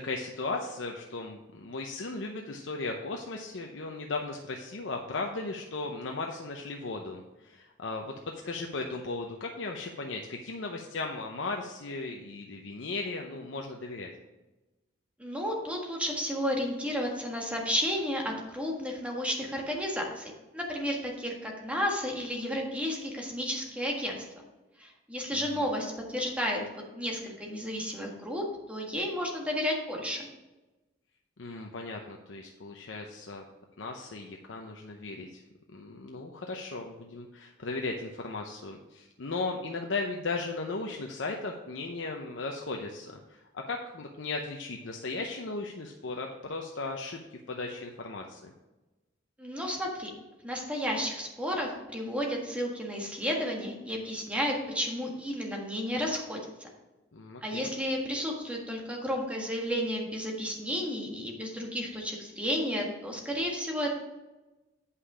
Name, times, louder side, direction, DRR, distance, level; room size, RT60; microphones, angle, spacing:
voice 1, 0.0-8.1 8.4-14.1 25.3-25.7 31.4-33.4 33.8-35.4 35.7-48.5 57.1-57.7, left 3 dB, 75° left, 2 dB, 0.7 m, -36 dB
voice 2, 15.2-24.3 24.8-26.6 26.9-30.3 49.4-50.1 50.4-56.7 57.4-63.9, equal, 5° right, -1 dB, 1.6 m, -32 dB
8.3 x 5.6 x 4.9 m, 1.1 s
head